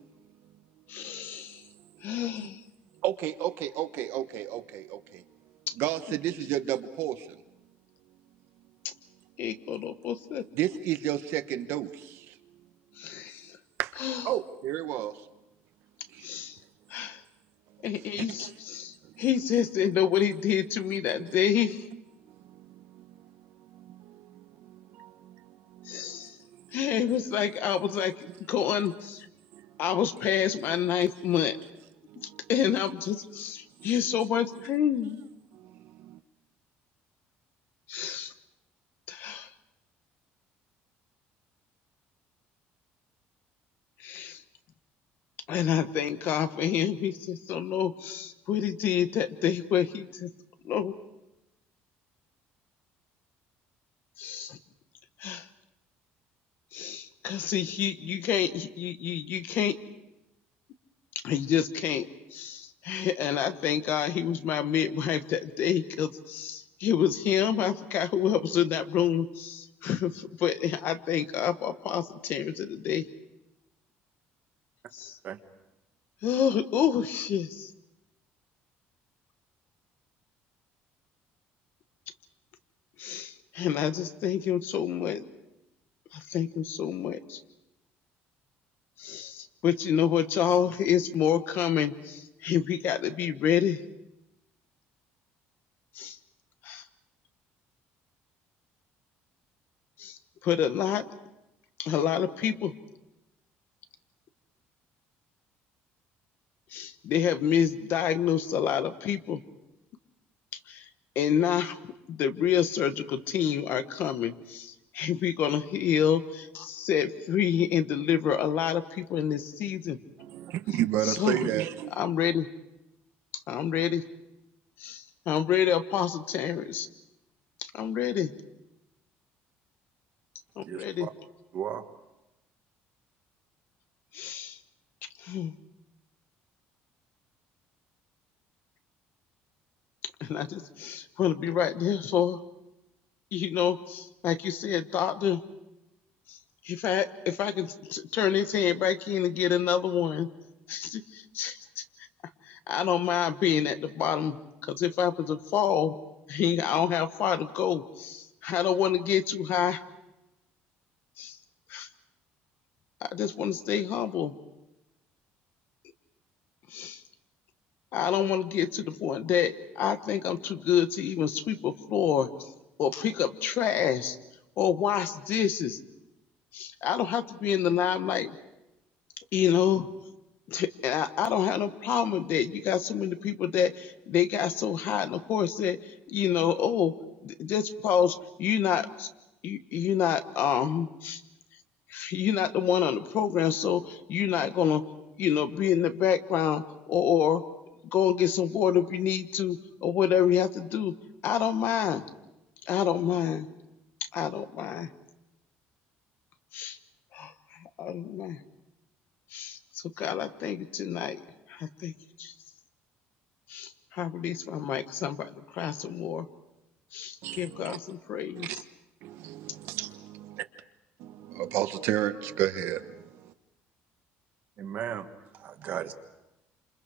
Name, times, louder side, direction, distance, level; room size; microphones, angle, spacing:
voice 1, 0.9-1.6 2.0-2.6 5.7-5.8 8.8-8.9 9.4-10.4 13.0-13.6 14.0-14.3 16.2-16.6 16.9-17.2 17.8-21.8 25.9-26.4 26.7-29.3 29.8-31.6 32.5-35.2 37.9-38.3 39.1-39.5 44.0-44.4 45.5-50.3 50.6-50.9 54.2-54.6 55.2-55.5 56.7-59.7 61.1-73.1 74.9-75.2 76.2-77.7 83.0-85.2 86.1-87.4 89.0-93.8 95.9-96.2 96.6-96.8 100.0-101.1 101.8-102.7 106.7-109.4 110.7-110.8 111.1-111.8 112.1-120.0 121.0-121.4 122.0-122.5 123.5-124.0 124.8-126.9 127.6-128.3 130.6-131.1 134.1-134.6 135.2-135.5 140.2-142.4 143.3-145.4 146.3-146.4 146.6-150.3 150.7-151.8 152.5-154.4 154.6-155.9 156.3-159.8 161.2-161.4 161.7-161.9 163.0-164.3 166.7-167.0 167.9-172.5 172.8-174.2 174.6-175.8 176.5-178.4 179.3-179.9 180.5-186.9 187.2-189.1 189.4-191.2 191.9-194.8 195.2-196.6 196.9-197.4 197.9-200.9 201.2-202.0 202.6-203.5 204.1-204.9 206.5-206.8 207.1-208.4 209.3-211.2 211.5-211.9 212.2-212.3 213.5-216.3 216.9-218.5, left 9 dB, 50° left, 1.2 m, -28 dB
voice 2, 2.0-2.5 3.0-5.2 5.8-7.4 10.5-12.5 13.8-14.0 14.2-15.3 16.1-16.3 18.2-18.5 19.0-19.2 21.2-21.4 22.3-26.8 29.5-29.8 32.1-32.4 33.8-33.9 35.5-36.2 120.2-122.0 217.2-217.8 218.4-218.6 219.0-220.4 221.0-223.3, right 12 dB, 65° right, 1.2 m, -33 dB
voice 3, 130.6-131.1 131.5-131.8 224.6-225.1 225.3-225.9, right 9 dB, 45° right, 1.6 m, -35 dB
29.0 x 27.5 x 4.9 m
cardioid pair, 175°, 4 cm